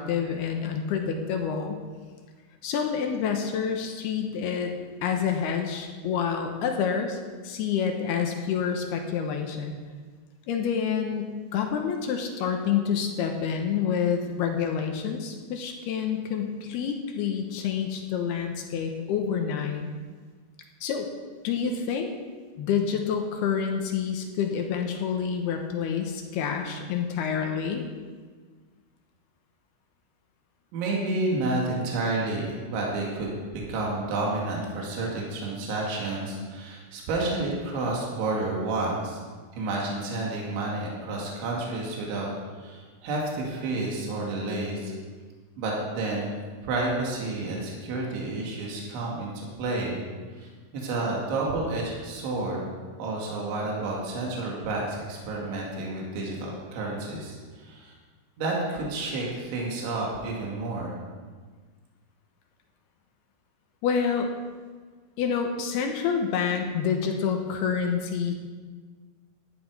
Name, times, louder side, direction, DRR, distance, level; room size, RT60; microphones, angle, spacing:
voice 1, 0.0-1.8 2.6-4.7 5.0-7.2 7.4-9.8 10.5-19.9 20.8-21.1 21.4-22.1 22.6-27.9 63.8-64.3 65.2-68.3, left 7 dB, 70° left, 4 dB, 2.7 m, -28 dB
voice 2, 30.7-39.2 39.5-42.3 42.6-44.9 45.6-46.3 46.6-50.0 50.3-52.6 53.0-57.9 58.4-61.0, right 2 dB, 80° right, -3 dB, 4.6 m, -30 dB
16.0 x 11.0 x 4.9 m, 1.5 s
omnidirectional pair, 5.3 m